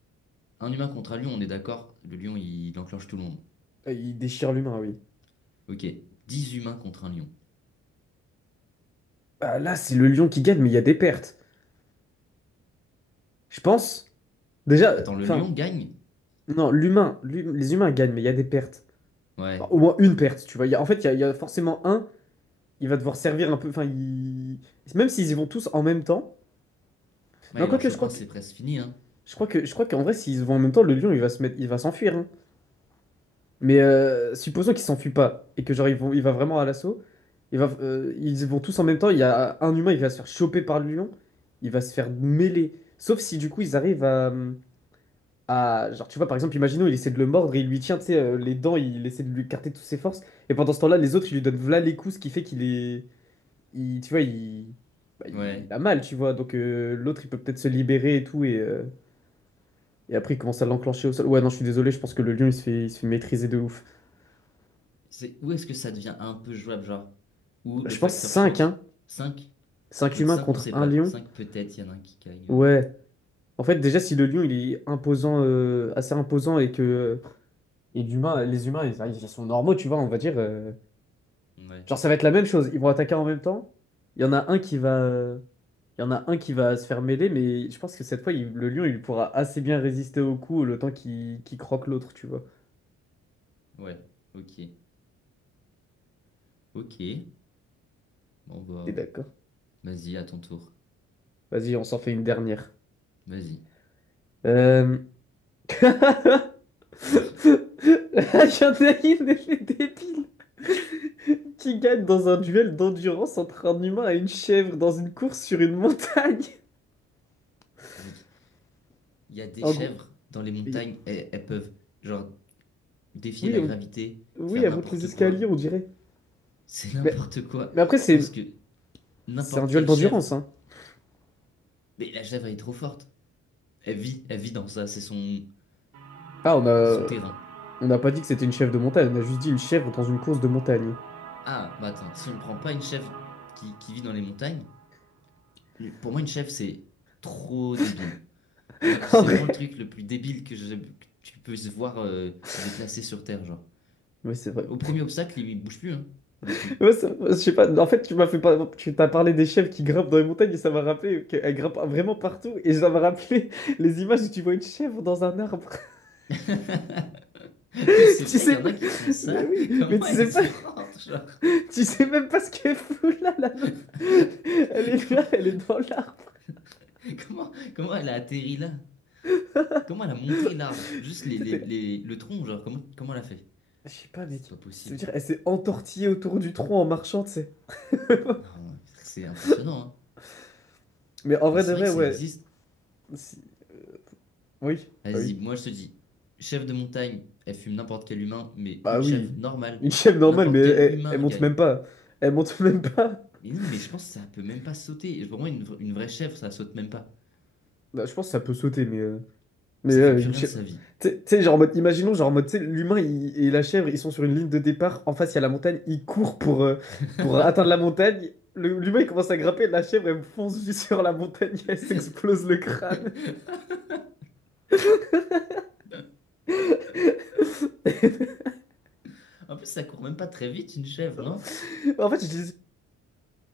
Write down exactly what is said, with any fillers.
Un humain contre un lion, on est d'accord. Le lion, il, il enclenche tout le monde. Euh, Il déchire l'humain, oui. Ok. Dix humains contre un lion. Bah, là, c'est le lion qui gagne, mais il y a des pertes. Je pense. Déjà, Attends, le enfin, lion gagne? non, l'humain, l'hum- les humains gagnent, mais il y a des pertes. Enfin, Ouais. au moins une perte, tu vois. Il y a- en fait, il y a, il y a forcément un, il va devoir servir un peu. Enfin, il- même s'ils y vont tous en même temps. Ouais, Non, il en quoique, je chope crois un, que, c'est presque fini, hein. je crois que, je crois qu'en vrai, s'ils vont en même temps, le lion, il va se mettre, il va s'enfuir, hein. Mais euh, supposons qu'il s'enfuit pas et que genre ils vont, il va vraiment à l'assaut. Il va, euh, ils vont tous en même temps. Il y a un humain, il va se faire choper par le lion. Il va se faire mêler. Sauf si du coup ils arrivent à, à genre tu vois par exemple, imaginons il essaie de le mordre et il lui tient tu sais euh, les dents, il essaie de lui écarter toutes ses forces. Et pendant ce temps-là, les autres ils lui donnent v'là les coups, ce qui fait qu'il est, il, tu vois il, bah, il Ouais. a mal, tu vois. Donc euh, l'autre il peut peut-être se libérer et tout et euh, et après il commence à l'enclencher au sol. Ouais non, je suis désolé, je pense que le lion il se fait, il se fait maîtriser de ouf. C'est... Où est-ce que ça devient un peu jouable, genre? Ou Bah, le je pense facteur cinq chance? hein. Cinq. cinq humains Cinq, on contre sait un pas. lion. Cinq peut-être, il y en a un qui gagne. euh. Ouais. En fait, déjà, si le lion il est imposant, euh, assez imposant et que et l'humain, les humains, ils, ils sont normaux, tu vois, on va dire. euh, Ouais. Genre, ça va être la même chose. Ils vont attaquer en même temps. Il y en a un qui va, euh, il y en a un qui va se faire mêler, mais je pense que cette fois, il- le lion, il pourra assez bien résister au coup le temps qu'il qu'il croque l'autre, tu vois. Ouais. Ok. Ok. Bon, T'es bah. d'accord? Vas-y, à ton tour. Vas-y, on s'en fait une dernière. Vas-y. Euh... Il y en a une, elle est débile. Qui gagne dans un duel d'endurance entre un humain et une chèvre dans une course sur une montagne. Mec, il y a des En gros, chèvres dans les il- montagnes, elles, elles peuvent, genre, défier oui, la on- gravité, oui, faire elle monte les n'importe escaliers, quoi. on dirait. C'est Mais, n'importe quoi. mais après, Je pense c'est que c'est un n'importe duel quelle chèvre. d'endurance, hein. Mais la chèvre elle est trop forte. Elle vit, elle vit dans ça, c'est son, Ah, on c'est son a, terrain. on n'a pas dit que c'était une chèvre de montagne, on a juste dit une chèvre dans une course de montagne. Ah, bah attends, si on ne prend pas une chèvre qui, qui vit dans les montagnes, pour moi une chèvre c'est trop débile. Genre, En c'est vraiment le vrai. truc le plus débile que, je- que tu peux se voir euh, se déplacer sur Terre, genre. Oui, c'est vrai. Au premier obstacle, il bouge plus, hein, pour le coup. Ouais, ça- je sais pas, en fait, tu m'as fait pas, tu t'as parlé des chèvres qui grimpent dans les montagnes et ça m'a rappelé qu'elles grimpent vraiment partout et ça m'a rappelé les images où tu vois une chèvre dans un arbre. Oui, c'est Tu vrai qu'il y sais en pas, a qui font mais ça. oui, mais Comment tu sais elles pas, y rentrent, genre? tu sais même pas ce qu'elle fout là, la meuf. Elle est là, elle est dans l'arbre. Comment, comment elle a atterri là? Comment elle a monté l'arbre? Juste les, les- Mais- les- le tronc, genre, comment, comment elle a fait? Je sais pas, C'est mec. pas Ça veut possible. dire, elle s'est entortillée autour du tronc en marchant, tu sais. Non, c'est impressionnant, hein. Mais en Mais vrai de c'est vrai que vrai, ça ouais. existe. Si- Oui, bah Vas-y, oui. moi je te dis, chef de montagne, elle fume n'importe quel humain, mais Bah une chèvre oui. normale, Une chèvre normale, mais n'importe quel elle, elle humain monte gagne. même pas. Elle monte même pas. Mais non, mais je pense que ça peut même pas sauter. Pour moi, une, vra- une vraie chèvre, ça saute même pas. Bah, je pense que ça peut sauter, mais. euh, Mais Ça fait euh, plus une rien de chèvre. sa vie. Tu sais, tu sais, genre en mode, imaginons, genre en mode, tu sais, l'humain il- et la chèvre, ils sont sur une ligne de départ. En face, il y a la montagne. Ils courent pour, euh, pour atteindre la montagne. Le- L'humain, il commence à grimper. La chèvre, elle fonce juste sur la montagne. Elle s'explose le crâne. En plus, ça court même pas très vite, une chèvre, non? En fait, je dis,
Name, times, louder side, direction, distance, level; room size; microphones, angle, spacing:
voice 1, 0.6-3.4 5.7-6.0 6.3-7.3 15.0-15.9 19.4-19.7 27.5-28.9 55.2-55.6 65.1-67.1 67.6-68.7 69.1-69.4 70.1-72.6 81.6-81.8 93.8-94.0 94.3-94.7 96.7-97.2 98.5-99.0 99.8-100.7 103.3-103.6 107.1-107.2 118.0-118.2 119.3-120.0 120.3-121.7 122.0-122.3 123.2-124.1 124.5-125.3 126.7-127.7 128.1-128.4 129.3-130.2 132.0-133.0 133.8-135.5 136.9-137.3 141.4-143.1 143.6-144.7 145.8-146.8 147.2-148.1 148.8-150.9 151.2-153.6 154.7-156.1 156.4-156.8 166.3-171.4 172.0-172.1 173.6-174.3 174.7-175.1 175.4-175.6 176.5-176.7 177.0-178.9 179.2-179.3 179.9-183.4 184.5-185.0 188.5-189.9 191.5-192.3 195.0-195.9 196.4-199.8 200.3-201.5 203.4-207.0 209.9-210.8 216.9-217.5 221.8-222.1 222.9-224.1 225.9-226.1 226.6-226.7 229.0-231.4, left 5 dB, 40° left, 1.1 m, -33 dB
voice 2, 3.9-5.0 9.4-11.3 13.5-14.0 14.7-15.4 16.5-18.7 19.7-22.0 22.8-24.6 24.9-26.2 27.6-28.1 29.4-32.3 33.6-37.0 37.5-41.1 41.6-42.7 43.0-44.6 45.5-50.2 50.5-53.0 53.7-54.7 55.2-58.9 60.1-63.8 67.8-68.7 69.9-71.1 72.5-72.9 73.6-77.2 77.9-80.7 81.9-83.6 84.2-85.4 86.0-92.4 98.9-99.2 101.5-102.7 104.4-105.0 105.7-106.5 106.9-110.3 110.6-116.5 117.8-118.1 119.6-119.9 120.7-120.8 123.4-123.7 124.4-125.8 127.0-127.1 127.7-128.3 129.6-130.4 130.7-130.9 136.4-137.1 137.8-141.0 147.8-148.1 148.8-149.6 152.4-152.8 154.2-154.7 156.4-165.9 167.9-170.5 171.4-173.7 174.0-176.1 179.2-179.8 180.3-181.0 183.9-184.4 184.9-188.4 189.4-189.6 190.2-190.5 191.2-192.2 193.2-193.3 194.6-194.8 195.1-195.3 198.8-199.3 199.8-201.8 202.2-203.2 203.6-203.8 207.9-209.2 209.8-210.5 211.0-218.3 218.6-223.1 224.7-225.7 226.5-228.5 231.4-232.5, left 2 dB, 10° left, 0.3 m, -22 dB
sound 1, 135.9-145.6, right 6 dB, 60° right, 1.2 m, -43 dB
6.1 x 5.6 x 3.9 m
cardioid pair, 90°, 30 cm